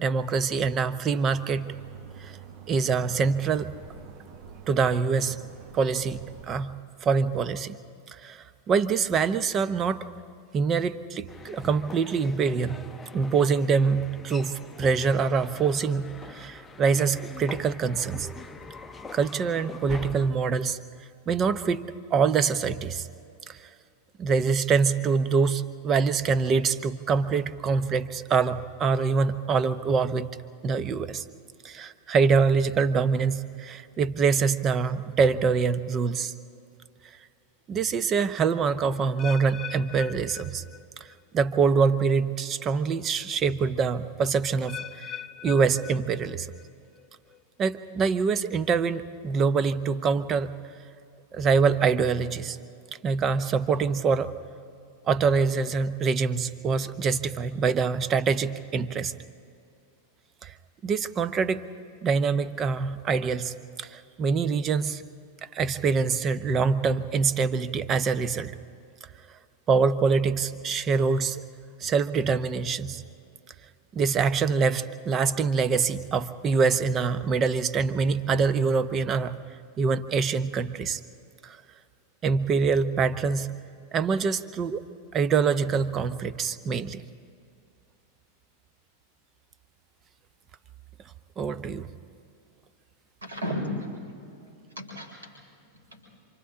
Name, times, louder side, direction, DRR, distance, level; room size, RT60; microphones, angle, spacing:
voice 1, 0.0-1.7 2.2-2.4 2.7-3.7 4.7-5.4 5.7-6.7 7.0-7.8 8.1-10.0 10.5-12.8 13.1-18.3 19.1-20.8 21.3-23.1 23.5-23.7 24.2-30.4 30.6-31.2 31.6-36.3 37.7-40.6 41.0-45.2 45.4-46.5 47.6-50.6 51.3-52.6 53.0-54.3 55.1-59.1 60.4-60.5 60.8-61.6 62.0-65.0 65.5-68.5 69.7-71.4 71.8-73.0 73.9-79.4 79.8-81.0 81.4-81.6 82.2-83.6 83.9-84.8 85.1-87.0 91.4-91.9, right 5 dB, 30° right, 14 dB, 0.8 m, -25 dB
sound 1, 1.3-6.6, right 7 dB, 45° right, 1.3 m, -46 dB
sound 2, 11.3-20.3, left 3 dB, 10° left, 0.8 m, -43 dB
sound 3, 39.2-41.2 41.5-41.9 42.6-42.7 44.7-46.6 46.9-47.4 48.0-48.1, left 9 dB, 30° left, 0.4 m, -41 dB
voice 2, 93.2-94.0 94.3-95.4 95.9-96.0, left 1 dB, 75° right, 1 dB, 3.9 m, -35 dB
27.5 x 25.0 x 3.8 m, 2.5 s
figure-of-eight pair, 90°, 0 cm